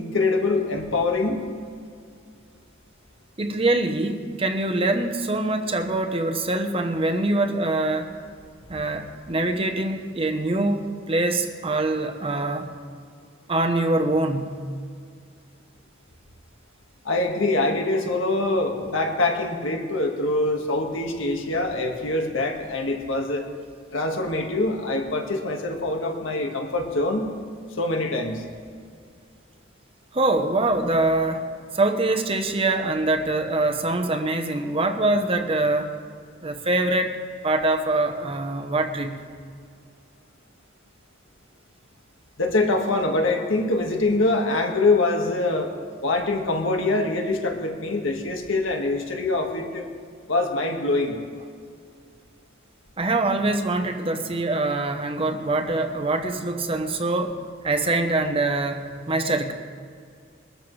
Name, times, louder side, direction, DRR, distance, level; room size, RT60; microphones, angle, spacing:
voice 1, 0.0-1.4 17.1-23.4 23.9-27.3 27.8-28.4 42.4-45.7 46.0-49.9 50.3-51.2, left 2 dB, 80° left, 2 dB, 1.7 m, -24 dB
voice 2, 3.4-8.1 8.7-12.7 13.5-14.7 30.1-31.5 31.7-36.0 36.4-37.2 37.4-39.2 53.0-57.4 57.6-59.5, right 2 dB, 30° right, 6 dB, 0.9 m, -24 dB
22.0 x 13.0 x 3.3 m, 2.2 s
head